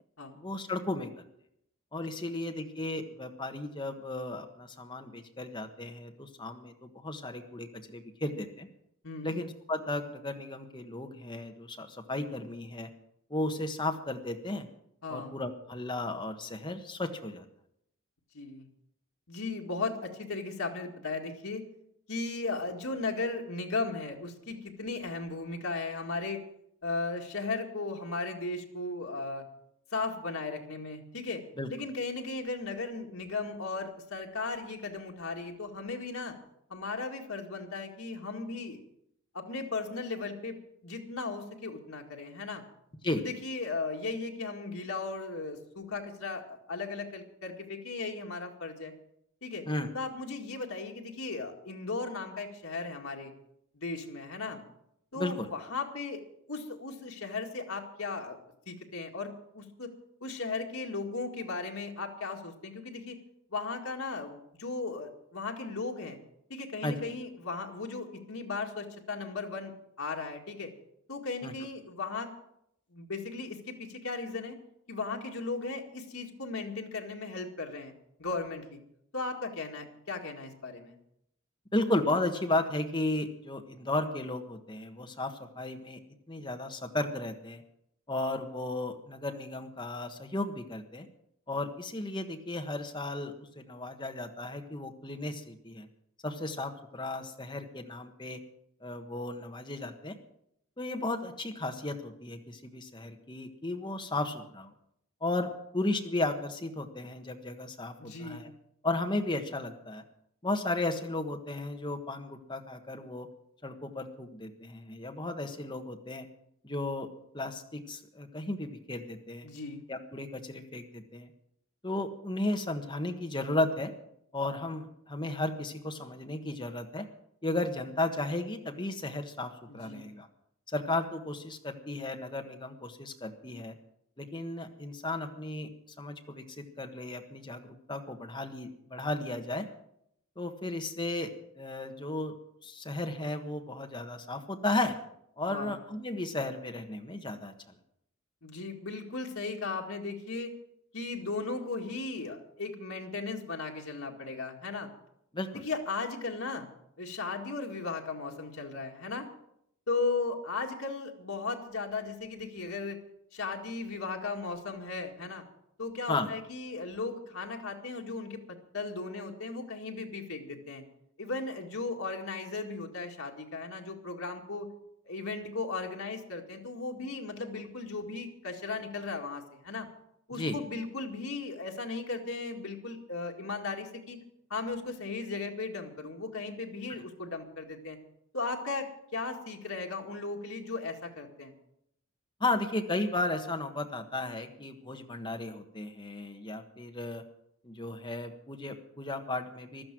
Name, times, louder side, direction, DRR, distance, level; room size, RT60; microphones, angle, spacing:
voice 1, 0.3-1.2 1.9-8.7 9.2-12.9 13.3-14.7 15.1-17.4 31.6-31.7 43.0-43.2 49.6-49.9 55.1-55.5 66.8-66.9 71.4-71.5 81.7-86.0 86.3-87.6 88.1-91.1 91.5-95.9 96.2-98.4 98.8-100.1 100.8-104.7 105.2-108.5 108.8-110.0 110.4-113.3 113.6-116.3 116.6-117.1 117.3-119.5 119.9-121.3 121.8-123.9 124.3-127.1 127.4-130.3 130.7-133.7 134.2-135.7 136.0-139.7 140.4-141.3 141.5-142.3 142.6-144.9 145.4-147.5 155.3-155.6 166.1-166.3 180.3-180.5 192.4-197.2 197.6-199.8, left 2 dB, 20° left, 5 dB, 1.4 m, -34 dB
voice 2, 9.0-9.4 15.0-15.4 18.3-18.7 19.3-21.6 22.1-26.4 26.8-29.4 29.9-31.4 31.7-36.4 36.7-38.8 39.3-42.6 43.2-48.9 49.4-49.7 49.9-53.3 53.7-54.6 55.1-56.2 56.5-58.4 58.7-59.9 60.2-63.2 63.5-66.2 66.5-69.7 70.0-70.7 71.1-72.3 72.9-74.6 74.9-77.9 78.2-78.8 79.1-81.0 108.0-108.5 119.4-119.8 129.7-130.1 145.5-145.8 148.4-150.5 150.9-154.9 155.5-156.7 157.0-159.3 159.9-163.0 163.3-165.4 165.8-170.8 171.2-174.7 175.1-179.9 180.3-184.2 184.5-188.0 188.3-191.5, left 3 dB, 80° left, 1 dB, 2.0 m, -36 dB
15.5 x 12.0 x 6.1 m, 0.74 s
head